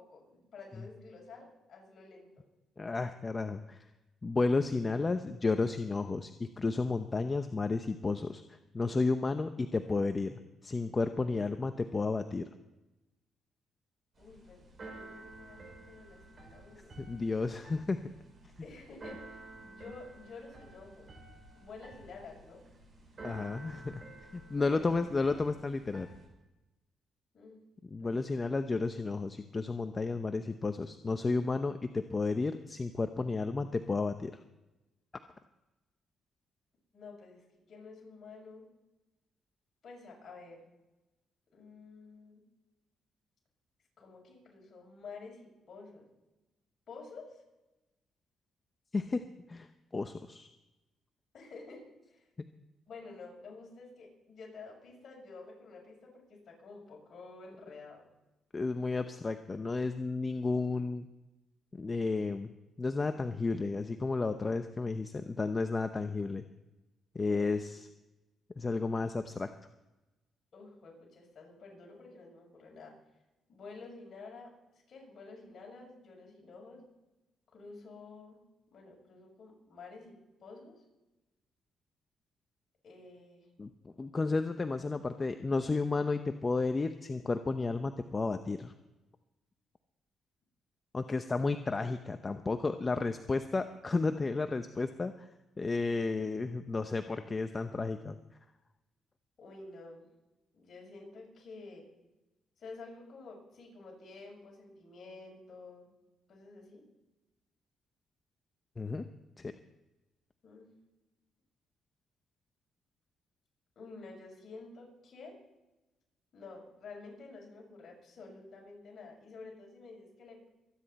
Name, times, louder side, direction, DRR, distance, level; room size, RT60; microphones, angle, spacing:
voice 1, 0.0-2.3 14.2-16.9 18.6-21.1 21.6-22.6 24.5-25.0 27.3-27.6 28.0-28.2 36.9-37.4 37.7-38.7 39.8-40.7 41.5-42.4 44.0-46.1 46.9-47.4 51.3-52.2 52.9-58.0 67.2-67.6 70.5-72.9 73.5-74.5 74.9-76.8 77.5-78.4 78.7-80.8 82.8-83.5 99.4-100.1 100.5-101.9 102.6-105.9 106.3-106.8 110.4-110.7 113.7-115.4 116.3-120.5, left 3 dB, 50° left, -1 dB, 6.9 m, -50 dB
voice 2, 2.8-3.8 4.2-8.4 8.7-12.5 17.0-18.0 23.2-24.0 24.3-26.1 27.9-34.3 48.9-49.2 49.5-49.7 49.9-50.5 58.5-61.1 61.7-62.5 62.8-66.4 67.1-67.9 68.6-69.5 83.6-83.7 84.0-88.7 90.9-95.3 95.6-98.2 108.8-109.0 109.4-109.5, left 3 dB, 25° left, 8 dB, 0.7 m, -32 dB
Keyboard (musical), 14.2-26.3, right 2 dB, 40° right, 5.5 m, -51 dB
24.5 x 10.0 x 4.2 m, 1.0 s
cardioid pair, 90°, 0 cm